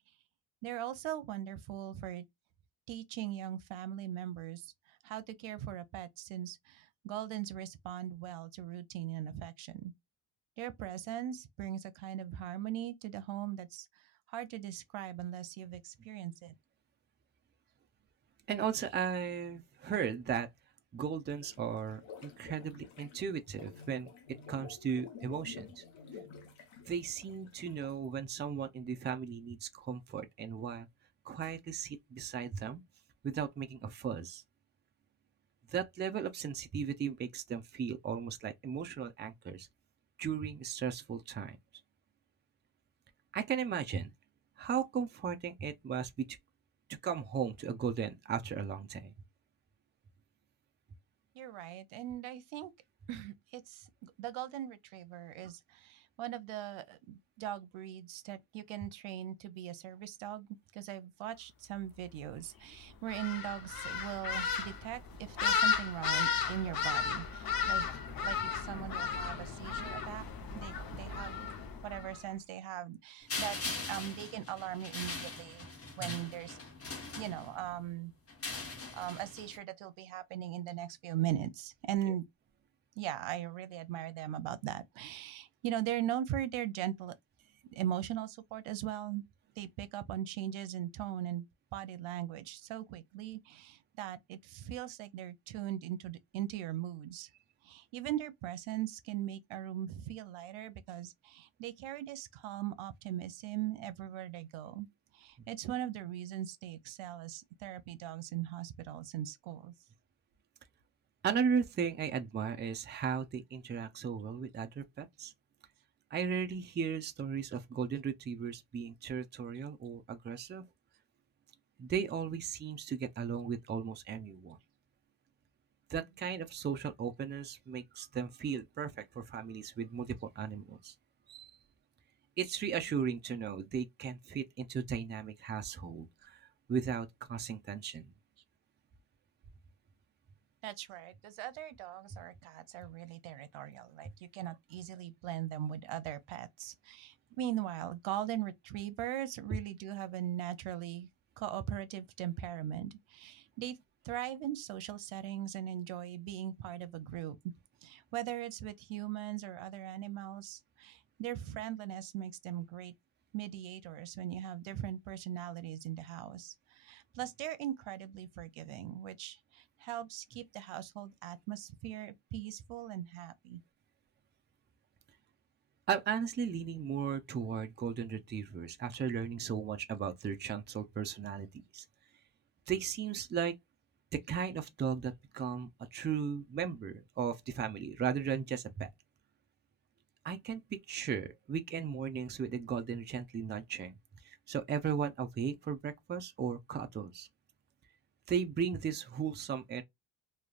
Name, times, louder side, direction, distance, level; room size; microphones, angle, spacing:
voice 1, 0.6-2.2 2.9-9.9 10.6-16.5 51.3-52.7 53.1-60.5 60.7-67.9 68.2-70.2 70.5-71.5 71.8-75.7 76.0-76.6 76.9-78.1 78.9-82.2 83.0-87.1 87.7-89.2 89.6-91.5 91.7-97.3 97.6-104.9 105.1-109.7 140.6-151.1 151.4-153.8 154.0-157.4 157.8-162.9 163.3-173.6, right 12 dB, 90° right, 0.7 m, -40 dB
voice 2, 18.5-20.5 20.9-24.1 24.5-25.8 26.9-30.9 31.2-32.8 33.2-34.4 35.7-39.7 40.2-41.6 43.3-44.1 44.6-46.4 46.9-49.1 76.0-76.2 111.2-115.3 116.1-120.6 121.8-124.6 125.9-130.9 131.3-131.5 132.4-138.1 149.5-149.6 175.9-181.8 182.7-183.6 184.1-188.9 190.2-193.9 194.2-197.3 198.3-199.8, right 7 dB, 25° right, 0.4 m, -36 dB
sound 1, 21.3-28.0, left 6 dB, 75° left, 1.1 m, -51 dB
sound 2, 63.1-72.2, left 6 dB, 50° left, 0.7 m, -34 dB
sound 3, 73.3-77.7 78.3-79.6, left 3 dB, 30° left, 1.1 m, -41 dB
3.3 x 2.3 x 2.3 m
cardioid pair, 125°, 47 cm